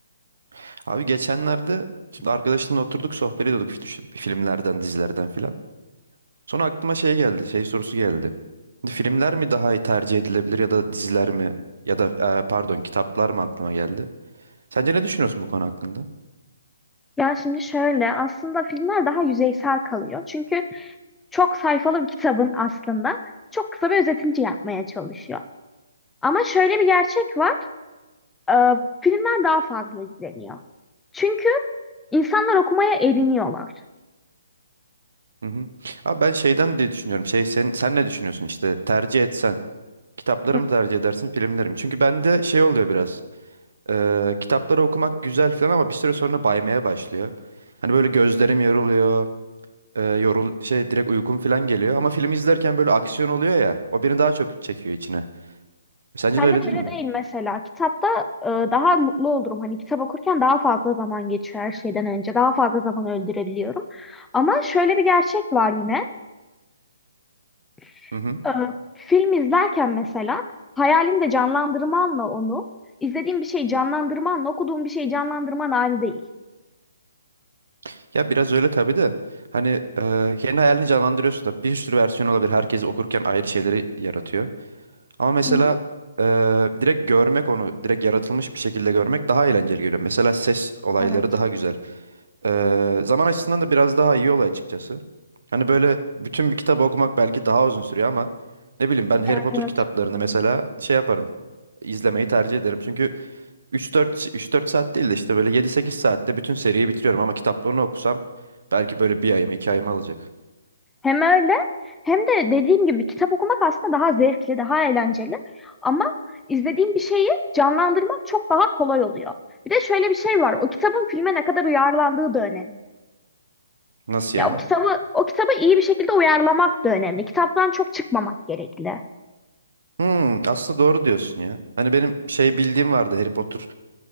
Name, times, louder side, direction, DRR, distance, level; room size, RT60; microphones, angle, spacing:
voice 1, 0.5-1.8 2.2-5.5 6.5-8.3 8.8-11.6 11.9-14.1 14.7-16.1 35.4-39.6 40.3-43.2 43.9-47.3 47.8-49.3 49.9-55.2 56.1-56.9 68.1-68.4 77.8-79.1 79.5-84.5 85.2-85.8 86.2-91.8 92.4-95.0 95.5-98.3 98.8-101.3 101.8-103.1 103.7-108.2 108.7-110.2 124.1-124.6 130.0-133.7, right 4 dB, 75° right, 11 dB, 1.3 m, -21 dB
voice 2, 17.2-20.9 21.3-23.2 23.5-25.4 26.2-27.6 28.5-30.6 31.1-31.6 32.1-33.7 56.4-66.1 68.0-68.1 68.4-70.4 70.8-72.6 73.0-76.2 85.5-85.7 91.0-91.2 99.3-99.7 111.0-111.7 112.0-116.1 116.5-119.3 119.7-122.8 124.4-129.0, left 4 dB, 5° left, 7 dB, 0.6 m, -21 dB
13.5 x 7.5 x 8.8 m, 1.1 s
hypercardioid pair, 150°, 0 cm